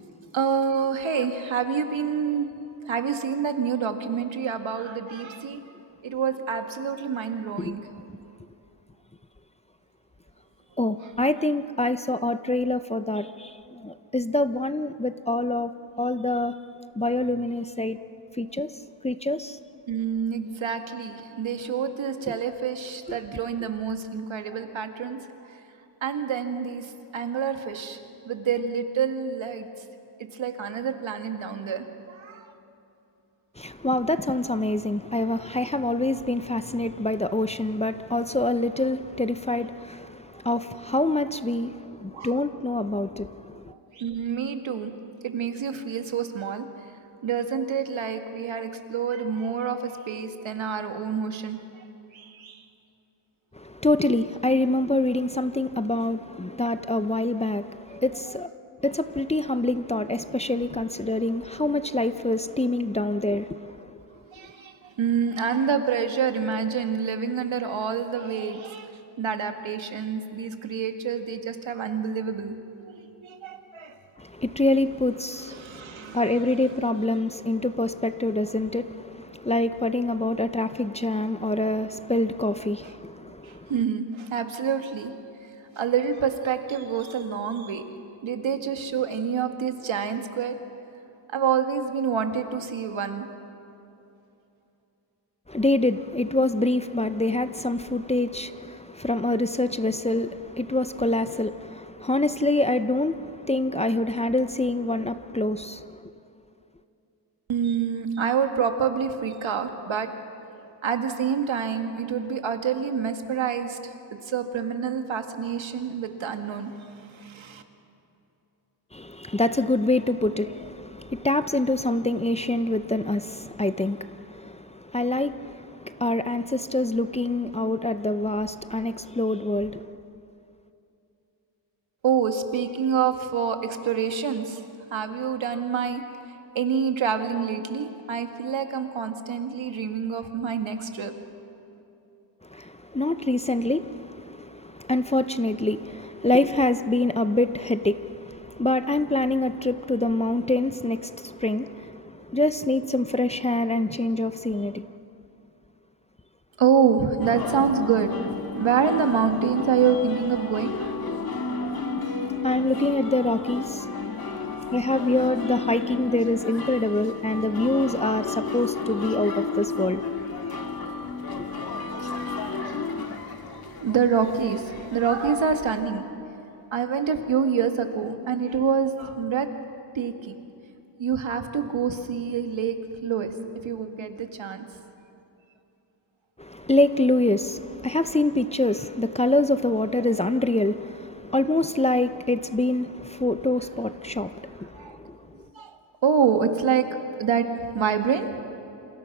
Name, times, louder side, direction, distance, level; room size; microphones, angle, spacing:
voice 1, 0.3-2.5 2.8-5.6 6.0-7.8 19.9-25.2 25.4-25.5 26.0-28.0 28.3-29.7 30.3-32.5 35.5-35.6 40.3-40.4 42.1-42.4 43.7-44.9 45.2-46.7 47.2-51.8 52.1-52.7 64.3-68.9 69.2-72.6 72.8-74.0 75.5-76.4 83.4-85.1 85.8-87.8 88.2-90.6 91.3-93.3 107.5-110.1 110.8-113.9 114.2-117.6 132.0-134.6 134.9-136.0 136.6-141.1 156.6-158.1 158.5-161.2 173.5-176.1 176.7-179.5 180.0-180.4 181.0-183.3 183.6-184.7 194.7-195.0 195.3-198.3, right 7 dB, 85° right, 1.9 m, -27 dB
voice 2, 10.8-15.7 16.0-16.5 17.0-18.0 18.4-18.7 19.0-19.6 23.1-23.2 33.6-43.6 53.5-58.5 58.8-63.5 74.2-83.7 95.5-105.9 118.9-129.8 142.5-154.8 162.4-163.8 164.7-170.0 186.4-195.2, left 2 dB, 15° left, 0.6 m, -26 dB
sound 1, 157.2-175.8, left 4 dB, 50° left, 2.2 m, -32 dB
28.5 x 27.5 x 6.1 m
wide cardioid pair, 125°, 45 cm